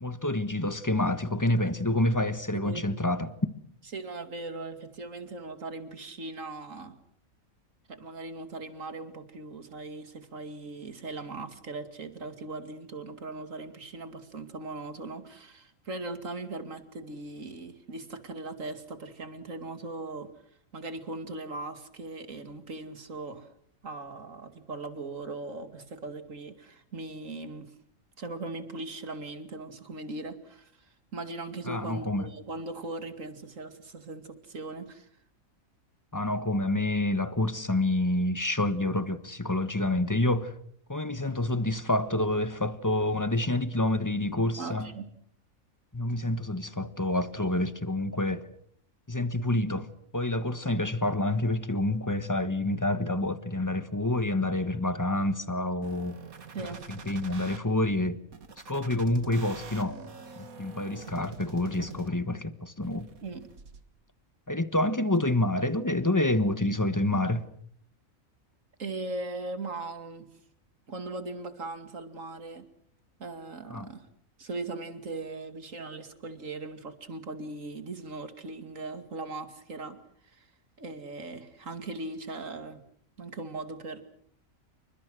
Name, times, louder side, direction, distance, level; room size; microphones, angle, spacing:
voice 1, 0.0-3.3 31.7-32.3 36.1-40.5 40.9-44.9 45.9-48.4 49.1-56.1 56.9-58.2 58.7-60.0 60.4-63.1 64.5-67.5 73.7-73.9, left 1 dB, 15° left, 1.3 m, -28 dB
voice 2, 2.5-2.9 3.9-6.9 7.9-20.3 20.7-23.5 23.8-27.7 28.2-35.1 44.3-45.1 56.5-56.9 63.2-63.5 68.8-70.3 70.9-72.6 73.2-74.1 74.4-80.0 80.2-80.5 80.8-82.8 83.2-84.0, right 3 dB, 65° right, 2.7 m, -39 dB
sound 1, 55.8-57.6 58.3-62.3 62.8-63.8, right 5 dB, 80° right, 2.3 m, -45 dB
28.5 x 24.5 x 6.3 m
omnidirectional pair, 1.5 m